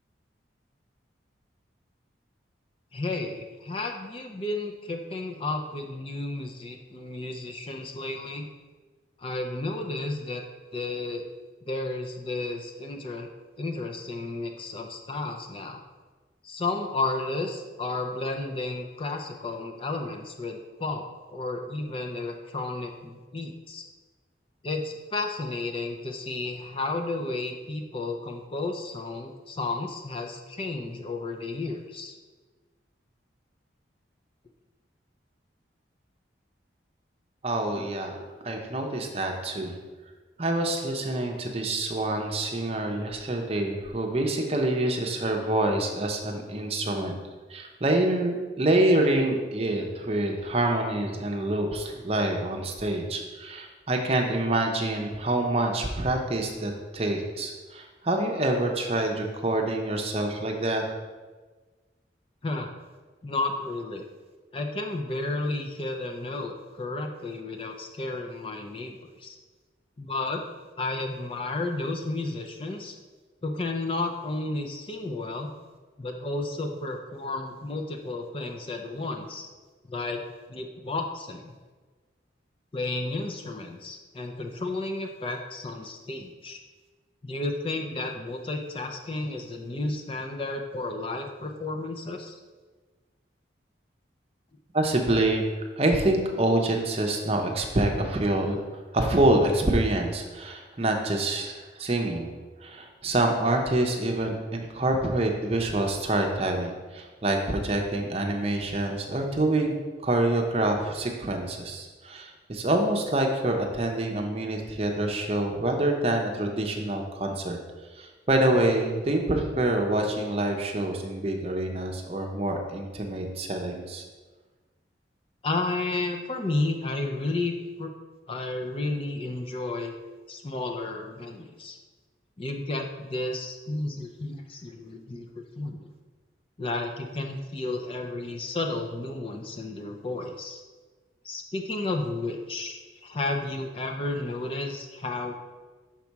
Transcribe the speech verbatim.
Hey, have you been keeping up with new music musicians lately? I've noticed that the there's this inter interesting mix of styles now. Some artists are blending classical elements with pop or even electronic beats. It's fascinating to see how the way people compose song, songs has changed over the years. Oh, yeah, I've noticed that too. I was listening to this one singer yesterday who basically uses her voice as an instrument, layer, layering it with harmonies and loops live on stage. I can't imagine how much practice that takes. Have you ever tried recording yourself like that? Not really. I can barely hit a note correctly without scaring my neighbors. But I admire those musicians who can not only sing well, but also perform multiple things at once, like beatboxing, playing instruments, and controlling effects on stage. Do you think that multitasking is the new standard for live performances? Possibly, I think audiences now expect a full, a full experience, not just singing. Some artists even incorporate visual storytelling, like projecting animations or doing choreographed sequences. It's almost like you're attending a mini theater show rather than a traditional concert. By the way, do you prefer watching live shows in big arenas or more intimate settings? I, for me, I really, pr- I really enjoy smaller venues. You get this closer connection with the performer. Like you can feel every subtle nuance in their voice. Speaking of which, have you ever noticed how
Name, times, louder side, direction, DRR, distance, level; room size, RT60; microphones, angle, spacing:
voice 1, 2.9-8.5 9.2-10.4 10.7-11.2 11.7-13.3 13.6-15.8 16.4-23.8 24.6-32.1 62.4-62.7 63.2-64.1 64.5-69.4 70.0-70.4 70.8-73.0 73.4-75.5 76.0-79.5 79.9-80.2 80.5-81.5 82.7-86.6 87.2-92.3 125.4-127.9 128.3-129.9 130.3-131.8 132.4-135.9 136.6-140.6 141.2-145.3, left 2 dB, 30° left, 3 dB, 0.4 m, -32 dB
voice 2, 37.4-39.8 40.4-47.1 47.5-60.8 94.7-102.3 102.6-109.7 110.0-117.6 117.9-124.0, right 1 dB, 30° right, 2 dB, 0.6 m, -26 dB
5.9 x 4.1 x 4.6 m, 1.3 s
head